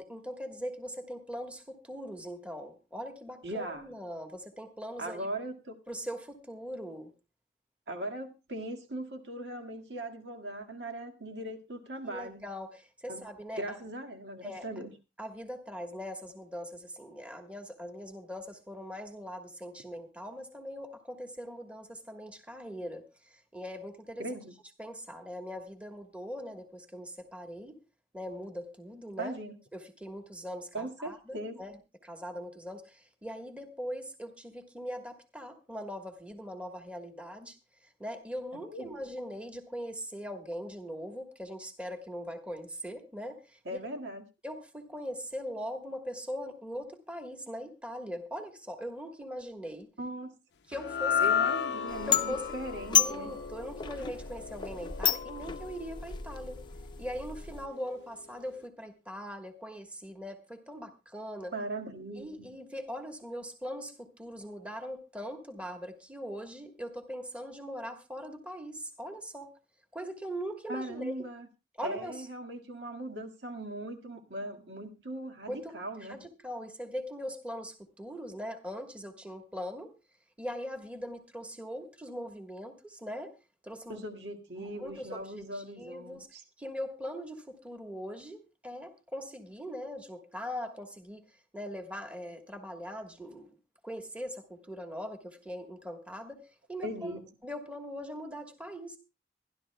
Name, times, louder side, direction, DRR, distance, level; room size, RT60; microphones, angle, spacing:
voice 1, 0.0-5.3 5.9-7.1 12.1-13.8 14.4-14.7 15.2-24.3 24.8-27.8 28.1-29.3 29.7-43.8 44.4-49.9 50.7-51.5 52.1-52.5 52.9-56.6 57.0-61.5 62.2-69.5 69.9-71.3 71.8-72.3 75.5-79.9 80.4-83.3 83.6-84.0 84.6-86.3 86.6-93.6 93.8-99.0, equal, 5° right, 4 dB, 1.3 m, -41 dB
voice 2, 3.4-3.9 5.0-5.8 7.9-12.4 13.1-13.2 13.6-14.9 24.2-24.5 29.2-29.5 30.7-31.6 38.7-39.0 43.6-44.2 50.0-50.4 51.2-53.3 61.5-62.5 70.7-71.5 71.8-76.2 83.9-86.4 96.8-97.2, right 1 dB, 85° right, 4 dB, 1.8 m, -39 dB
sound 1, 50.7-57.1, left 8 dB, 75° left, 0.6 m, -34 dB
sound 2, 51.9-57.7, left 8 dB, 25° left, 0.6 m, -32 dB
25.0 x 11.5 x 2.2 m, 0.28 s
head